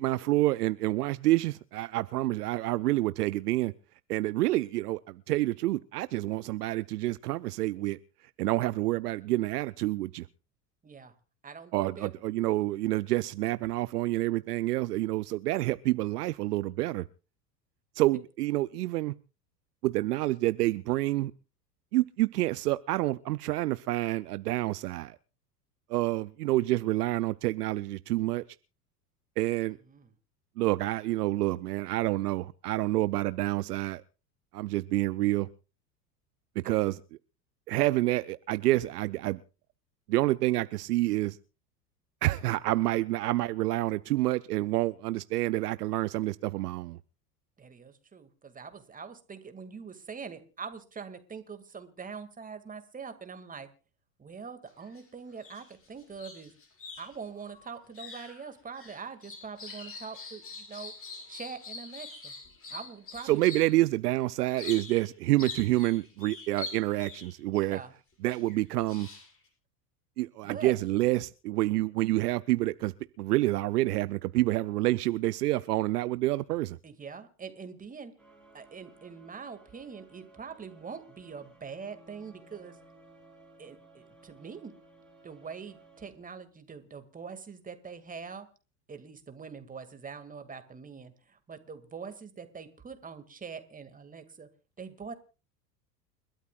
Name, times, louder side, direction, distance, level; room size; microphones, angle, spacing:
voice 1, 0.0-3.7 4.1-8.0 8.4-10.3 11.7-17.0 18.0-19.1 19.8-21.3 21.9-25.2 25.9-28.4 29.4-29.8 30.6-34.0 34.5-35.5 36.6-37.0 37.7-39.4 40.1-41.4 42.2-47.0 63.2-67.8 68.2-69.1 70.2-76.8, right 17 dB, 65° right, 0.7 m, -28 dB
voice 2, 10.8-11.1 11.4-12.1 29.7-30.1 36.6-36.9 47.6-53.7 54.2-56.5 57.0-60.9 61.3-62.3 62.7-63.4 67.7-67.9 70.4-70.7 76.8-78.1 78.5-82.8 83.6-84.7 85.2-88.5 88.9-94.5 94.8-95.1, right 5 dB, 15° right, 2.2 m, -43 dB
sound 1, 54.7-55.0 55.3-63.8 64.5-65.1 65.4-67.7 68.3-69.5, left 4 dB, 25° left, 7.8 m, -44 dB
sound 2, 78.2-86.1, right 3 dB, ahead, 6.1 m, -57 dB
29.5 x 13.0 x 2.4 m
figure-of-eight pair, 85°, 50 cm